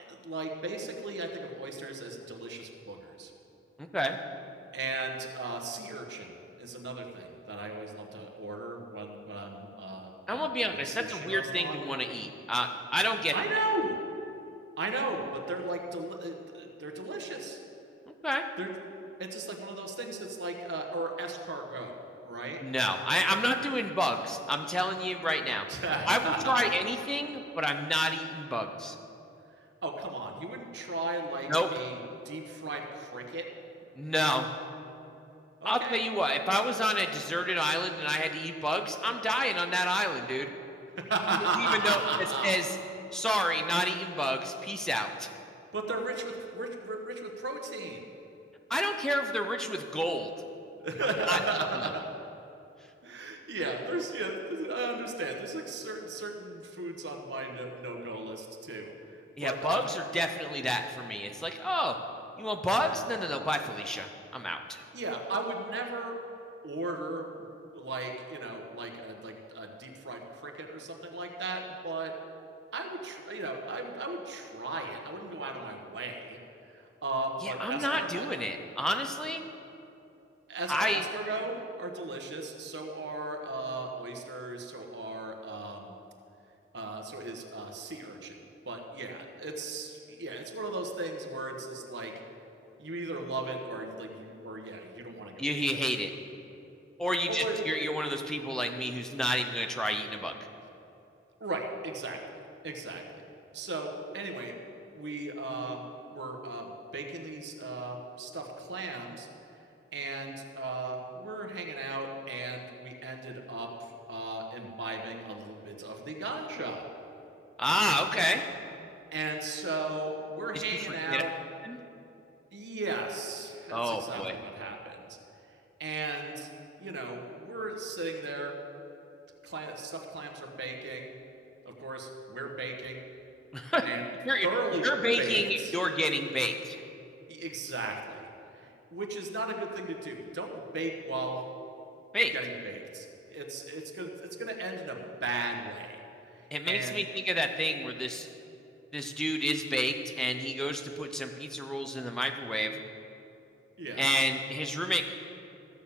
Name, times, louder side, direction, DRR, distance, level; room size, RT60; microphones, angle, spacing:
voice 1, 0.0-3.3 4.7-10.5 10.8-11.8 13.3-14.0 14.8-17.6 18.6-18.7 19.2-22.0 22.2-22.6 25.7-26.8 29.8-32.0 32.2-33.5 35.6-36.0 41.0-42.5 45.7-48.0 50.8-52.0 53.0-60.0 64.9-66.2 66.6-67.4 67.7-72.1 72.7-76.4 76.7-78.3 80.5-85.9 86.7-88.4 88.7-92.1 92.8-95.5 97.3-97.7 101.4-102.2 102.6-103.2 103.5-104.5 104.9-105.8 106.1-109.3 109.9-116.8 119.1-121.3 122.5-125.0 125.8-126.5 126.8-128.6 129.4-131.1 131.6-133.0 133.8-134.0 134.4-134.8 135.2-135.7 137.3-138.3 138.6-141.4 142.3-146.0 146.6-146.9 153.8-154.0, right 2 dB, 80° right, 3 dB, 1.2 m, -36 dB
voice 2, 3.8-4.2 10.3-13.3 18.2-18.4 22.6-25.7 26.1-28.9 31.5-31.7 34.0-34.5 35.6-40.5 41.6-42.0 42.4-42.7 43.1-45.3 48.7-50.3 51.3-51.4 59.4-61.9 62.4-64.8 77.4-79.4 80.7-81.0 95.4-96.1 97.0-100.3 117.6-118.4 120.5-120.6 121.1-121.2 121.6-121.8 123.7-124.4 133.5-133.9 134.2-134.5 134.8-136.8 142.1-142.3 146.5-148.3 148.9-152.8 154.0-155.0, equal, 5° left, 4 dB, 0.6 m, -30 dB
14.0 x 6.9 x 7.0 m, 2.8 s
head